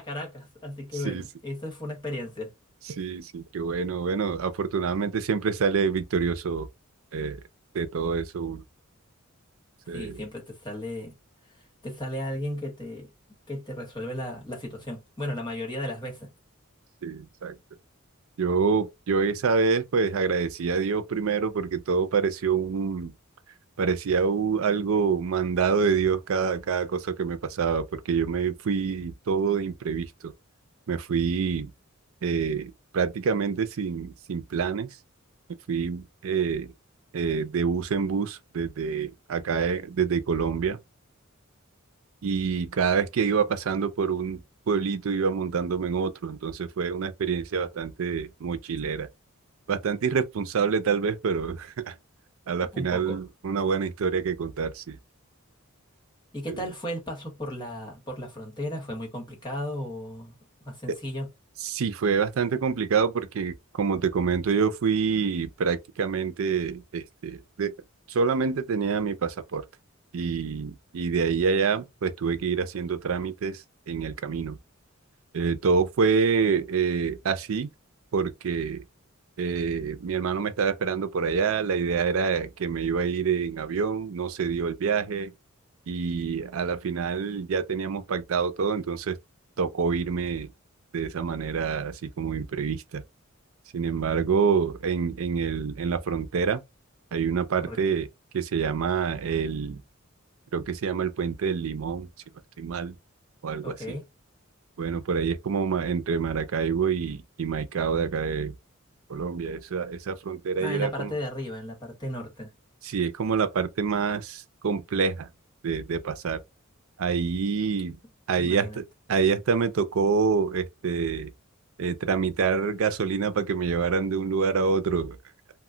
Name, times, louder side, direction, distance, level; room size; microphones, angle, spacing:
voice 1, 0.0-2.5 9.9-11.2 11.8-13.1 13.5-16.3 52.7-53.2 56.3-60.3 60.6-61.3 97.6-97.8 103.6-104.0 110.6-112.5 118.4-118.8, left 1 dB, 20° left, 1.1 m, -35 dB
voice 2, 2.9-6.7 7.1-7.4 7.7-8.6 9.9-10.1 17.0-17.5 18.4-23.1 23.8-30.3 30.9-31.7 32.2-34.9 35.7-36.7 37.1-40.8 42.2-49.1 49.7-51.9 52.5-55.0 56.5-56.6 61.6-67.7 68.1-69.6 70.1-73.6 73.9-74.6 75.3-77.7 78.1-78.8 79.4-85.3 85.9-89.2 89.6-90.5 90.9-93.0 93.7-96.6 97.1-98.1 98.3-99.8 100.5-102.1 102.6-103.0 103.4-103.7 104.8-108.5 109.1-111.1 112.8-115.3 115.6-116.4 117.0-118.0 118.3-121.3 121.8-125.2, right 5 dB, 70° right, 0.4 m, -26 dB
2.3 x 2.1 x 3.7 m
head